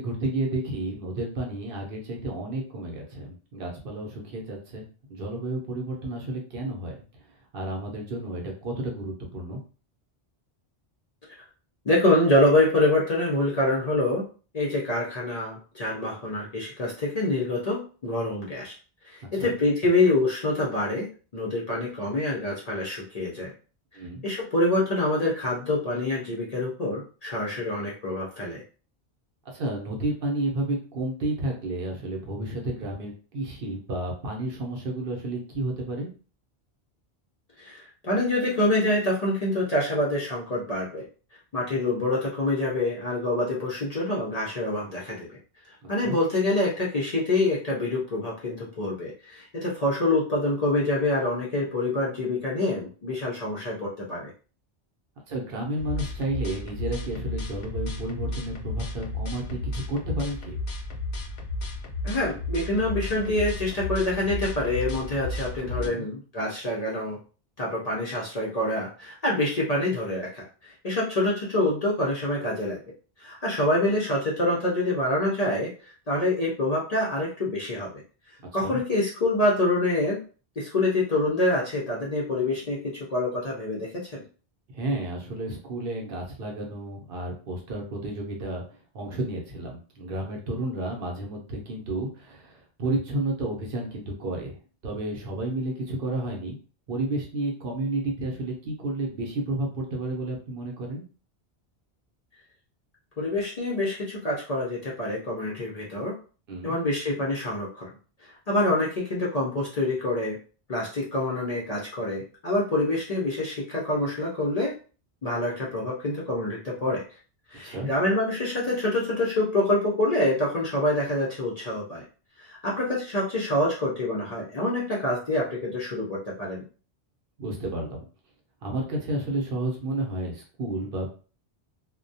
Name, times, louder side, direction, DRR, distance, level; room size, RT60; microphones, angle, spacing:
voice 1, 0.0-7.0 7.5-9.6 19.3-19.5 23.9-24.2 29.5-36.1 46.0-46.2 55.3-60.6 65.8-66.0 78.6-78.8 84.7-88.6 88.9-94.6 94.8-96.6 96.9-101.0 106.5-106.7 117.6-117.9 127.4-128.1 128.6-131.1, right 1 dB, 60° right, 0 dB, 0.8 m, -31 dB
voice 2, 11.8-14.3 14.5-18.7 19.0-21.1 21.3-23.5 24.2-28.6 37.6-41.0 41.5-45.3 45.9-54.3 62.0-67.2 67.6-72.8 73.2-75.7 76.1-77.9 78.5-80.2 80.6-84.2 103.2-106.1 106.6-107.9 108.2-110.4 110.7-114.7 115.2-117.0 117.5-122.0 122.4-126.6, left 1 dB, 45° left, -4 dB, 0.5 m, -26 dB
sound 1, 55.8-65.9, left 2 dB, 75° left, 0.8 m, -33 dB
2.2 x 2.1 x 2.6 m, 0.38 s
omnidirectional pair, 1.1 m